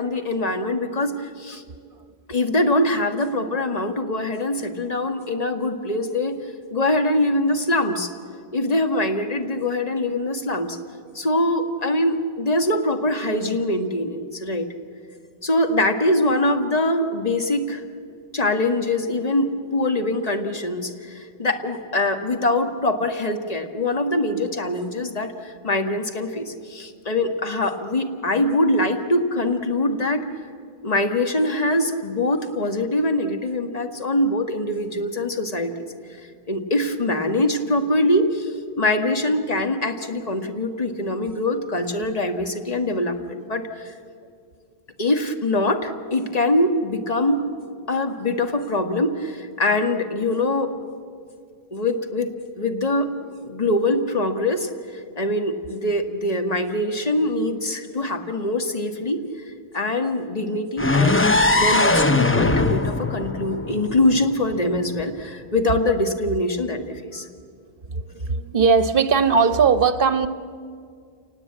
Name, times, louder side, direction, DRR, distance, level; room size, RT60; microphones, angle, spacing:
voice 1, 0.0-1.6 2.3-6.3 6.7-8.1 8.5-10.8 11.1-14.7 15.4-17.8 18.3-30.2 30.8-35.8 36.5-38.5 38.8-43.9 45.0-47.4 47.9-50.7 51.7-53.1 53.4-54.7 55.2-59.2 59.7-61.3 61.5-67.3, left 1 dB, 35° left, 5 dB, 1.6 m, -23 dB
sound 1, 60.8-64.6, left 2 dB, 15° left, 0.6 m, -20 dB
voice 2, 67.9-70.3, right 5 dB, 55° right, 11 dB, 1.2 m, -19 dB
29.0 x 18.5 x 8.7 m, 2.2 s
omnidirectional pair, 1.1 m